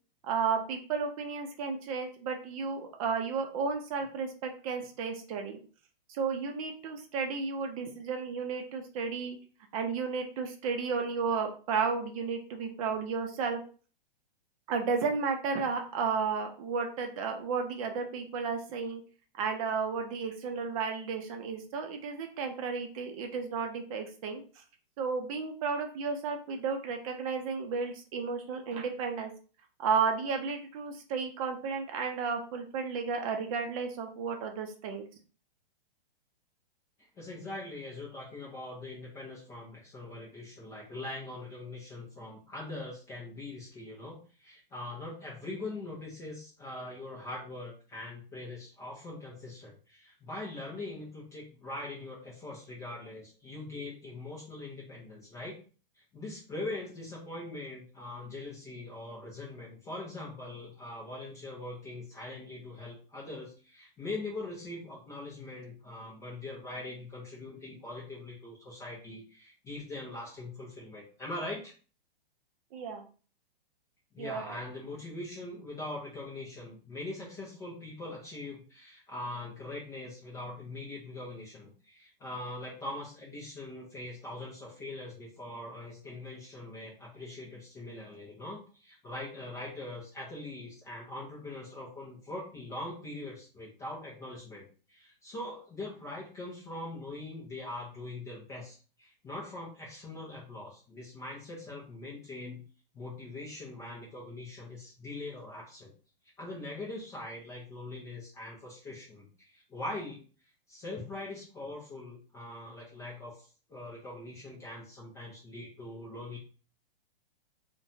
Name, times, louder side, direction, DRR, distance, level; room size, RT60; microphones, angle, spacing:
voice 1, 0.3-5.6 6.1-9.4 9.7-13.6 14.7-19.0 19.4-24.4 25.0-29.3 29.8-35.0 72.7-73.0 74.2-74.6, right 5 dB, 35° right, 4 dB, 0.5 m, -33 dB
voice 2, 37.0-55.6 55.9-71.7 74.1-102.6 102.9-105.9 106.4-110.2 110.7-116.4, left 2 dB, 10° left, -5 dB, 0.3 m, -42 dB
2.6 x 2.2 x 2.6 m, 0.38 s
hypercardioid pair, 130°, 29 cm